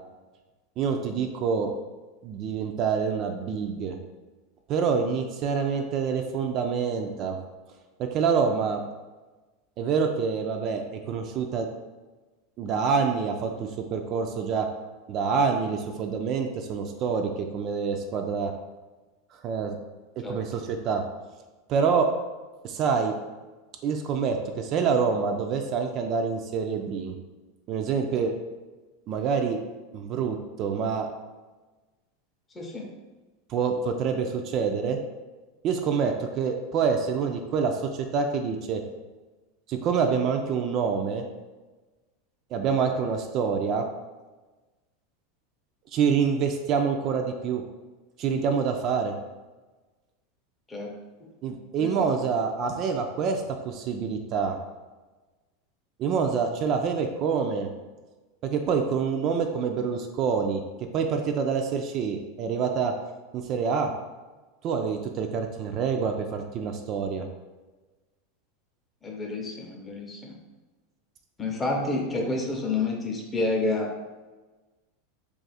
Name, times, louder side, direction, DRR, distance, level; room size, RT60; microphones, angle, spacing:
voice 1, 0.8-1.7 2.2-4.0 4.7-7.4 8.1-8.8 9.8-11.7 12.6-14.7 15.1-18.5 19.3-19.8 20.3-21.0 21.7-22.1 22.6-23.1 23.8-27.1 27.7-28.3 29.1-29.6 29.9-31.1 33.5-35.0 35.6-38.8 39.7-41.2 42.5-43.9 45.9-47.6 48.2-49.1 51.4-54.6 56.0-57.7 58.4-60.6 60.9-62.9 63.3-63.9 64.6-67.3, right 6 dB, 45° right, 4 dB, 0.3 m, -26 dB
voice 2, 32.5-32.9 50.7-51.0 51.8-52.1 69.0-70.4 71.4-74.0, left 2 dB, 20° left, 0 dB, 0.6 m, -29 dB
2.4 x 2.4 x 4.0 m, 1.2 s
supercardioid pair, 120°, 0 cm